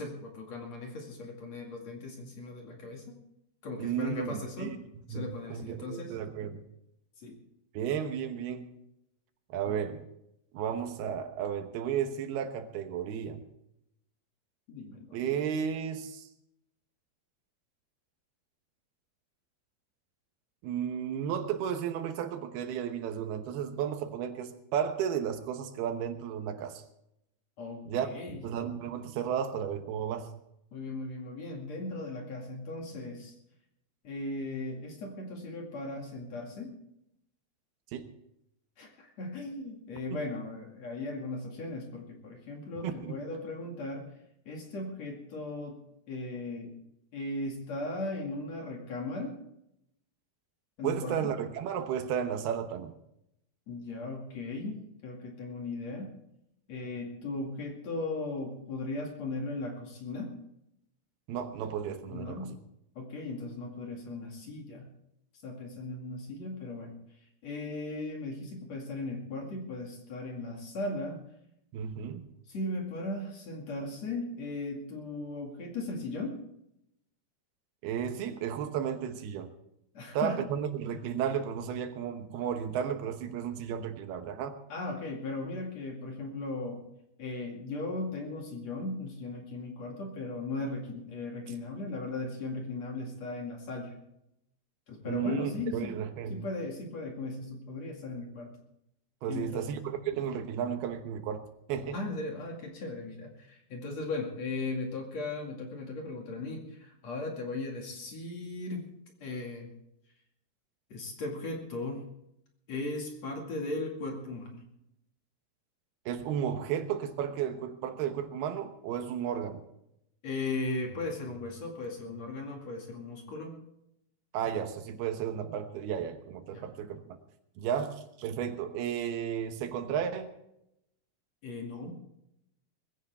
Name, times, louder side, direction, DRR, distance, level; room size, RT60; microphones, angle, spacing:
voice 1, 0.0-3.1 3.6-4.7 5.1-6.2 7.2-7.4 14.7-15.2 27.6-28.4 30.7-33.3 34.0-36.8 38.8-44.1 44.5-45.8 46.1-46.7 47.1-49.4 50.8-51.3 53.7-56.1 56.7-60.3 62.1-62.5 63.0-64.9 65.4-66.9 67.4-71.2 72.5-76.4 79.9-80.4 80.9-81.0 84.7-86.8 87.2-93.9 94.9-96.0 96.3-98.5 99.3-99.9 101.9-108.9 109.2-109.7 110.9-112.0 112.7-114.6 120.2-123.6 126.5-126.6 131.4-132.0, left 2 dB, 45° left, 1 dB, 3.0 m, -37 dB
voice 2, 3.8-4.8 5.1-6.6 7.7-8.7 9.5-10.0 10.5-13.4 15.1-16.3 20.6-26.8 27.9-28.1 28.4-30.3 37.9-38.1 40.1-40.2 42.8-43.2 50.8-52.9 61.3-62.6 71.7-72.2 77.8-79.5 80.1-84.6 95.1-96.4 99.2-102.0 116.1-119.6 124.3-127.2 127.6-130.3, right 8 dB, 75° right, 7 dB, 3.0 m, -33 dB
21.0 x 15.5 x 3.5 m, 0.80 s
omnidirectional pair, 4.7 m